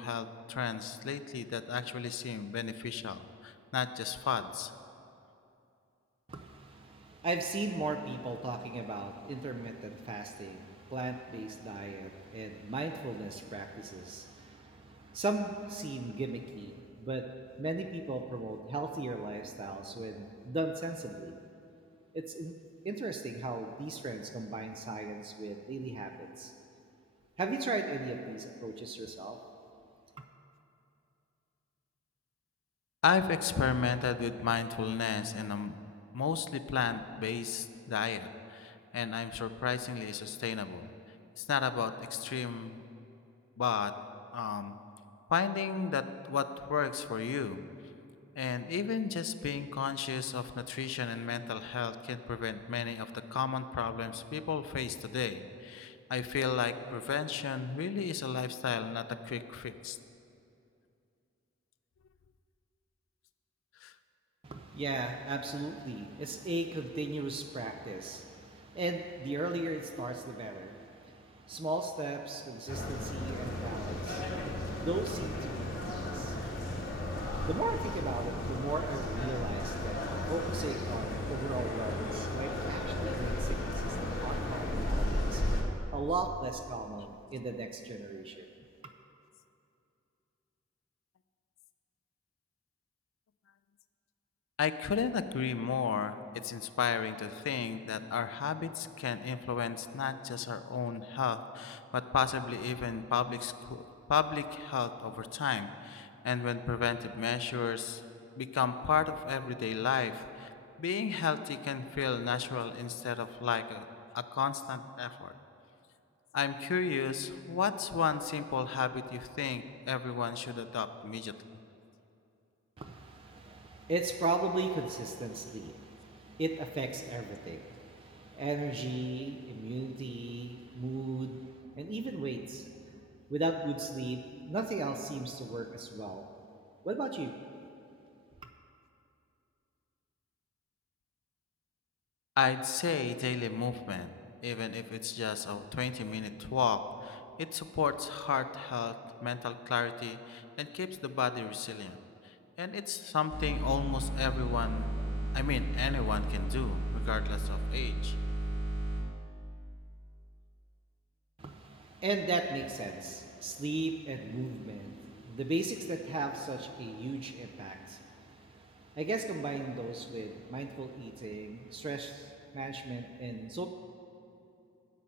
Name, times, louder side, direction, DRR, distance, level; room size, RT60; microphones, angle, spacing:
voice 1, 0.0-4.7 33.0-35.8 36.1-40.9 41.4-42.8 43.6-43.9 44.3-44.7 45.3-47.6 48.4-60.0 63.8-63.9 94.6-96.2 96.4-108.0 108.4-110.5 110.8-113.8 114.1-115.3 116.3-121.3 142.4-144.1 144.4-148.9 149.2-152.0 152.6-155.0 155.3-158.2, left 7 dB, 80° left, 13 dB, 0.4 m, -33 dB
voice 2, 6.3-17.3 17.6-21.4 22.1-22.5 22.8-26.5 27.4-29.4 64.4-76.4 77.4-80.0 80.3-85.4 85.9-88.5 122.8-133.0 133.3-136.3 136.8-137.3 161.4-173.7, right 2 dB, 25° right, 6 dB, 0.3 m, -37 dB
sound 1, 72.7-85.6, left 1 dB, 45° left, 1.1 m, -35 dB
sound 2, 153.3-159.0, right 1 dB, 55° right, 1.9 m, -33 dB
8.3 x 7.6 x 5.6 m, 2.7 s
head